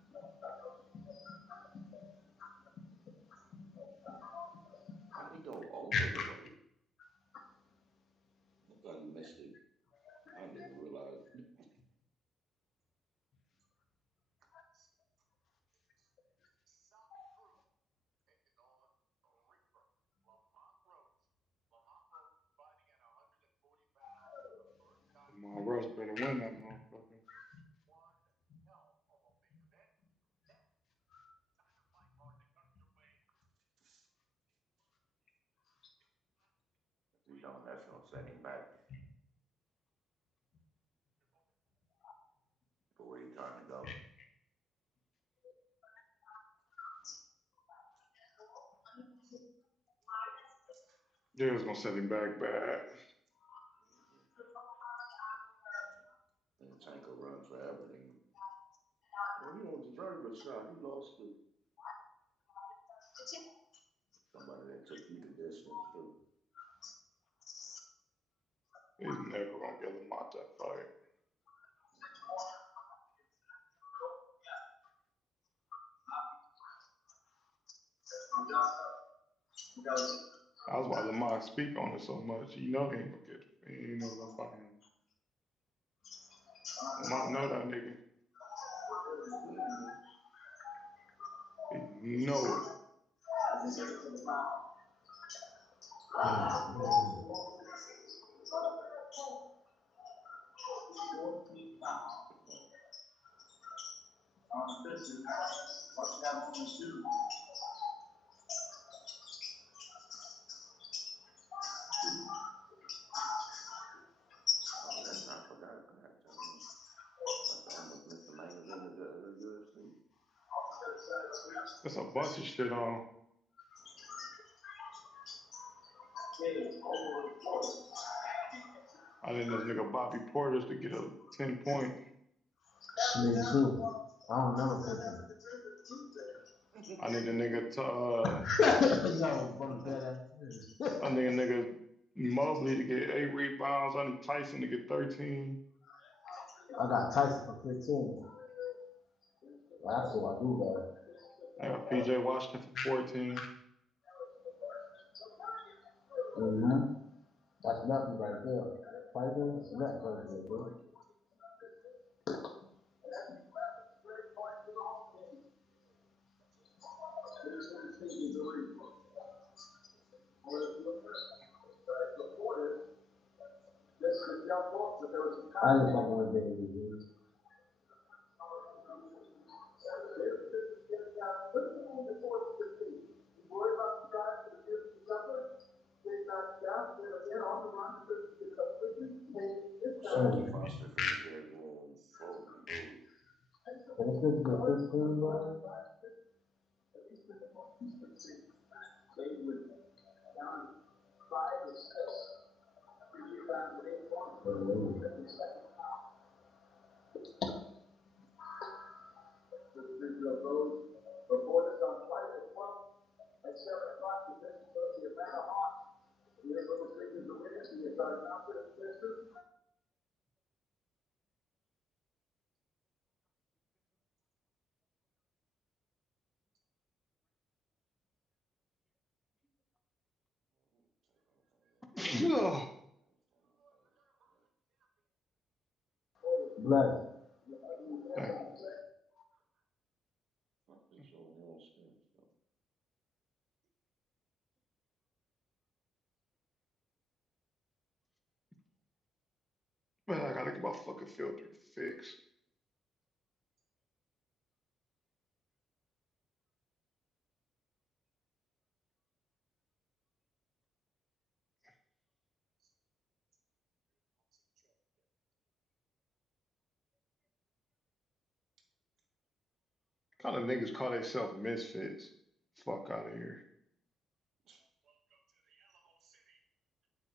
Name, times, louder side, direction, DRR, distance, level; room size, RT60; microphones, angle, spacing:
voice 1, 0.1-2.1 2.4-2.5 3.6-5.2 5.9-6.3 10.1-10.7 17.1-17.3 22.1-22.2 24.0-24.6 25.5-25.6 26.2-26.3 27.3-27.5 31.1-31.3 42.0-42.1 43.8-43.9 46.3-46.4 46.8-47.2 47.7-47.8 48.4-49.0 50.1-50.3 53.5-53.6 54.4-55.9 58.4-58.6 59.1-59.6 61.8-62.0 62.5-63.4 65.7-65.9 66.6-66.9 67.5-67.8 69.0-69.2 72.0-73.0 73.8-74.2 74.4-74.6 76.1-76.3 76.6-76.7 78.1-78.9 79.6-80.2 80.6-81.1 84.0-84.3 86.0-86.2 86.6-87.5 88.4-90.9 91.2-91.8 92.1-92.7 93.2-94.6 95.1-95.5 95.8-99.4 100.0-102.2 102.5-103.0 103.6-104.0 104.5-108.0 108.5-111.2 111.5-112.5 112.8-114.0 114.3-115.3 116.3-118.0 120.5-121.8 122.2-122.7 123.7-129.2 129.5-129.7 131.7-131.8 132.8-136.4 137.1-137.2 138.2-141.2 145.9-148.8 149.4-152.1 152.8-152.9 153.4-153.5 154.1-154.3 154.6-155.7 156.1-156.9 157.6-160.7 161.4-162.0 162.3-162.5 163.0-165.4 166.8-168.9 169.1-169.3 169.6-169.7 170.4-171.3 171.6-172.8 173.4-173.5 174.0-177.0 178.4-183.0 183.5-184.4 184.7-184.8 185.1-185.4 186.0-190.4 191.0-191.1 192.1-192.2 192.7-192.8 193.7-196.1 196.9-197.9 198.2-198.4 198.7-198.9 199.2-199.8 200.2-200.7 201.3-202.4 203.0-206.0 207.1-207.7 208.4-209.3 209.7-210.8 211.0-212.8 213.4-215.7 216.4-219.1 236.2-237.0 237.5-238.8, left 5 dB, 65° left, 2 dB, 2.0 m, -38 dB
voice 2, 5.1-6.5 8.6-9.5 10.3-11.7 14.7-14.9 16.7-17.1 17.4-17.6 18.6-18.9 19.4-19.8 20.3-21.0 21.9-22.3 22.6-23.2 23.6-24.3 24.8-25.3 27.9-28.1 28.7-28.9 29.7-29.9 30.5-30.6 31.9-32.3 33.0-33.2 33.8-34.0 37.3-38.8 43.0-43.9 50.9-51.0 53.9-54.3 55.5-55.6 56.6-58.2 59.4-61.4 64.3-66.1 71.9-72.3 89.4-89.9 101.5-102.1 102.4-102.7 114.8-116.6 117.5-120.0 124.0-124.2 136.7-137.2 139.6-139.9 164.2-164.3 165.7-165.9 167.0-167.1 167.7-167.8 169.1-169.2 190.0-193.0 231.7-232.0 233.6-234.4 240.7-242.0 274.5-275.2 275.5-276.4, right 4 dB, 70° right, 3 dB, 1.9 m, -51 dB
voice 3, 25.3-27.0 51.4-53.0 69.0-70.8 80.7-83.4 83.6-84.7 87.0-87.9 91.7-92.6 121.8-123.0 129.2-131.1 131.4-131.9 137.0-138.4 141.0-141.7 142.1-145.6 151.6-153.4 231.9-232.7 238.2-238.3 250.1-251.5 251.8-252.1 270.2-272.1 272.7-273.4, left 1 dB, 5° left, 3 dB, 1.6 m, -36 dB
9.0 x 8.1 x 3.4 m, 0.71 s
cardioid pair, 90°, 0 cm